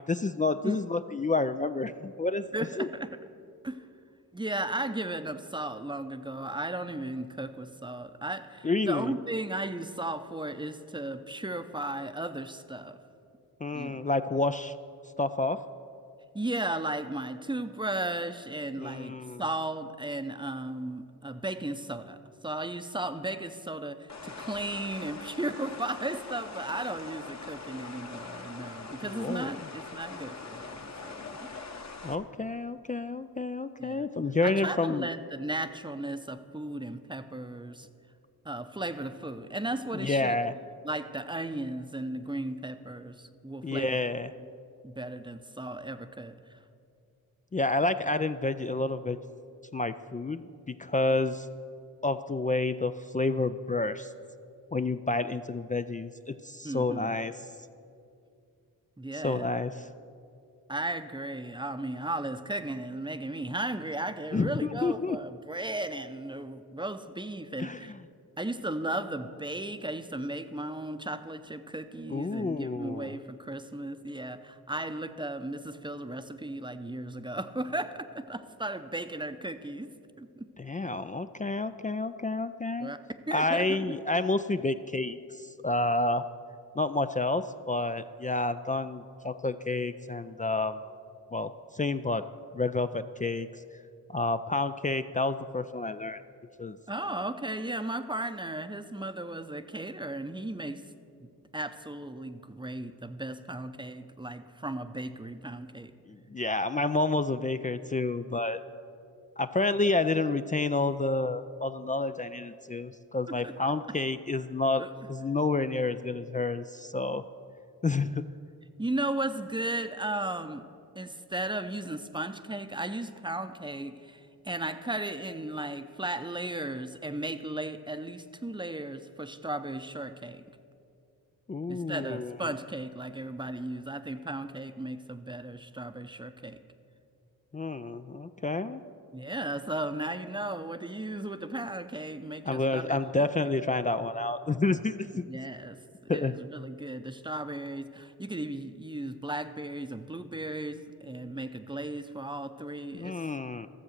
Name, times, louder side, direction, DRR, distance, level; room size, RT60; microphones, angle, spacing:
voice 1, 0.1-2.5 2.8-2.9 8.6-9.1 13.6-14.7 15.2-15.6 18.8-19.4 29.1-29.5 32.0-35.1 39.9-40.5 43.6-44.3 47.5-49.2 49.7-51.5 52.0-54.1 54.7-57.3 59.1-59.9 64.3-65.2 67.6-68.0 72.1-73.2 80.6-82.9 83.3-86.2 86.8-90.9 91.3-92.2 92.5-93.5 94.1-96.2 96.6-96.8 106.1-108.6 109.4-117.3 117.8-118.3 131.5-132.5 137.5-138.8 142.5-145.3 146.1-146.3 152.9-153.7, left 3 dB, 20° left, 10 dB, 0.4 m, -29 dB
voice 2, 2.5-3.1 3.6-3.9 4.3-13.0 13.7-14.0 16.3-22.2 22.4-31.5 33.8-34.1 34.4-37.9 38.4-40.4 40.8-44.0 44.4-44.5 44.8-46.6 56.6-57.1 59.0-59.5 60.7-67.9 68.4-79.9 80.2-80.5 82.8-83.0 83.3-84.0 96.9-100.8 101.2-105.9 113.3-113.5 114.8-114.9 118.8-120.6 120.9-130.4 131.7-136.6 139.1-143.2 145.3-145.8 146.1-153.2, right 1 dB, 10° right, 9 dB, 0.7 m, -35 dB
sound 1, 24.1-32.2, left 4 dB, 40° left, 1.2 m, -42 dB
13.5 x 7.3 x 6.5 m, 2.5 s
supercardioid pair, 45°, 41 cm